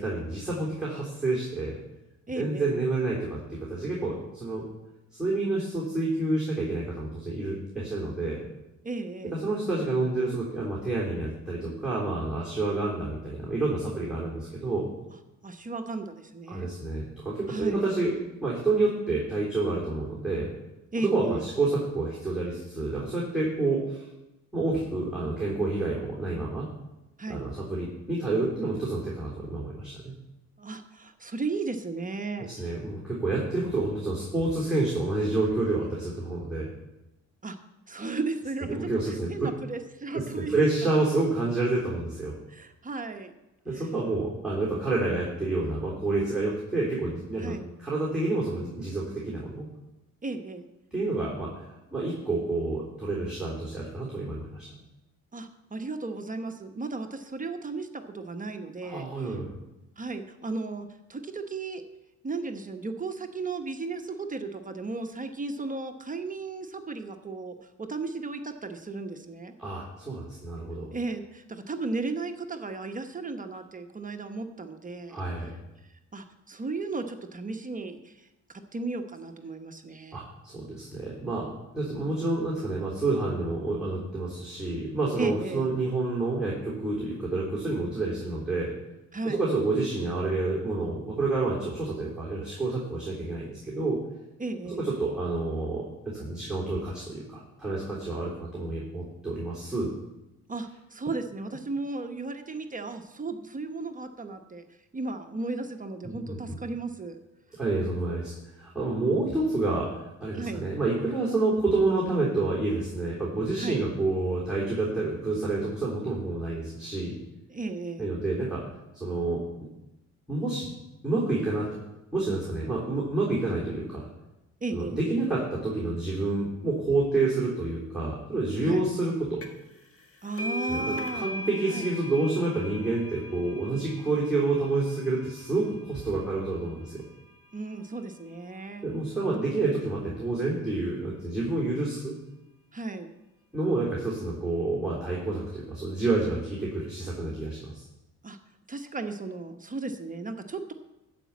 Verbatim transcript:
さらに時差ボケが発生して、え全え、然眠れないとかっていう形で、結構、その、睡眠の質を追求しなきゃいけない方も当然いるいらっしゃるので、ええ、だからその人たちが飲んでるその、あまあ、テアニンやったりとか、まあ、アシュワガンダみたいな、いろんなサプリがあるんですけど、あ、アシュワガンダですあれでね。すね、とか結構そういうはい。形、まあ、人によって体調があると思うので、えそこはまあえ、試行錯誤が必要でありつつ、だからそうやってこう、まあ大きくあの健康被害もないまま、はい。あのサプリに頼るっていうのも一つの手かなと今思いましたね。あ、それいいですね。ですね、もう結構やってることが本当にそのスポーツ選手と同じ状況ではあったりすると思うので、あ、そうですね。なんかちょっと僕はそうですね、変なプレッシャーですね、プレッというか、シャーをすごく感じられてると思うんですよ。はい。でそこはもう、あのやっぱ彼らがやってるような、まあ、効率が良くて、結構なんかはい。体的にもその持続的なものっええ、ええ。ていうのが、まあ、まあ、一個こう取れる手段としてあるかなと今思いました。あ、ありがとうございます。まだ私それを試したことがないのあ、で、はいはいはい。はい、あの、時々、なんて言うんでしょう、旅行先のビジネスホテルとかでも、最近その快眠サプリがこう、お試しで置いてあったりするんですね。あ、そうなんですね。なるほど。ええ、だから多分寝れない方があいらっしゃるんだなってこの間思ったので、はいはい。あ、そういうのをちょっと試しに買ってみようかなと思いますね。あ、そうですね。まあ、ですもちろんなんですかね、まあ、通販でもおあの売ってますし、まあ、そえの、そのえ、日本の薬局というか、ドラッグストアにも売ってたりするので、ええ、はい。そこはそうご自身に合われるものを、まあ、これからまあちょ調査というか、いろいろ試行錯誤しなきゃいけないんですけど、ええ、そこはちょっええ、と、あの、なんですかね、時間を取る価値というか、試す価値はあるかなと思い思っております。あ、そうですね。私も言われてみて、あ、そう、そういうものがあったなって今思い出せたので、うんうんう本当助かりん。ます。はい、とんでもないです。あの、もう一つが、あれではい。すかね、まあ、いくらその子供のためとはいえですね、やっぱご自身がはい。こう、体調だったり崩されると、それは元のものないですし、ええ、ええ、ないので、なんか、その、もしうまくいかなもしなんですかね、まあ、うまうまくいかないというか、ええ、その、できええ、なかった時の自分を肯定するというか、それを受容はい。することですね。だって完ああ、璧すぎるはい。とどうしてもやっぱ人間ってこう、同じクオリティを保ち続けるってすごくコストがかかることだと思うんですよ。うん、そうですでね。もそれはまあできない時もあって当然っていう、なんて自分を許すはい。のもなんか一つのこう、まあ、対抗策というか、そうじわじわ効いてくる施策な気がします。あ、確かにその、そうですね。なんかちょっと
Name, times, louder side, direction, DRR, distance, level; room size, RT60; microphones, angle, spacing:
voice 1, 0.0-1.8 2.4-4.6 5.1-8.4 9.3-14.9 16.5-18.1 18.4-20.5 21.0-24.0 24.5-26.7 27.3-30.1 32.4-36.7 38.7-39.5 40.1-40.2 40.5-42.4 43.6-49.7 50.9-51.5 51.9-54.7 58.8-59.5 69.6-70.9 75.1-75.6 80.1-81.5 81.7-88.7 89.2-94.0 94.7-99.9 106.0-106.4 107.6-109.9 110.2-117.2 118.0-118.6 119.0-119.4 120.3-120.7 121.0-121.7 122.1-124.1 124.7-129.4 130.7-137.0 138.8-142.2 143.5-147.8, right 2 dB, ahead, -6 dB, 3.7 m, -29 dB
voice 2, 2.3-2.7 8.8-9.4 15.4-16.7 17.5-17.8 20.9-21.4 27.2-27.5 30.6-32.8 37.4-37.6 37.9-40.9 42.5-43.3 43.7-43.9 47.4-47.7 50.2-50.7 55.3-59.4 60.0-61.8 62.2-69.5 70.9-75.2 75.8-80.2 85.1-85.7 89.1-89.4 94.4-94.8 100.5-107.2 110.3-110.6 113.5-113.8 117.5-118.1 124.6-125.0 128.6-128.9 130.2-131.3 131.7-131.9 137.5-138.9 142.7-143.1 148.2-148.4 148.7-150.7, right 3 dB, 25° right, 6 dB, 1.0 m, -35 dB
sound 1, 129.4-129.7 130.0-137.3, left 1 dB, 50° left, 1.7 m, -39 dB
13.5 x 5.2 x 8.4 m, 0.95 s
cardioid pair, 90°, 30 cm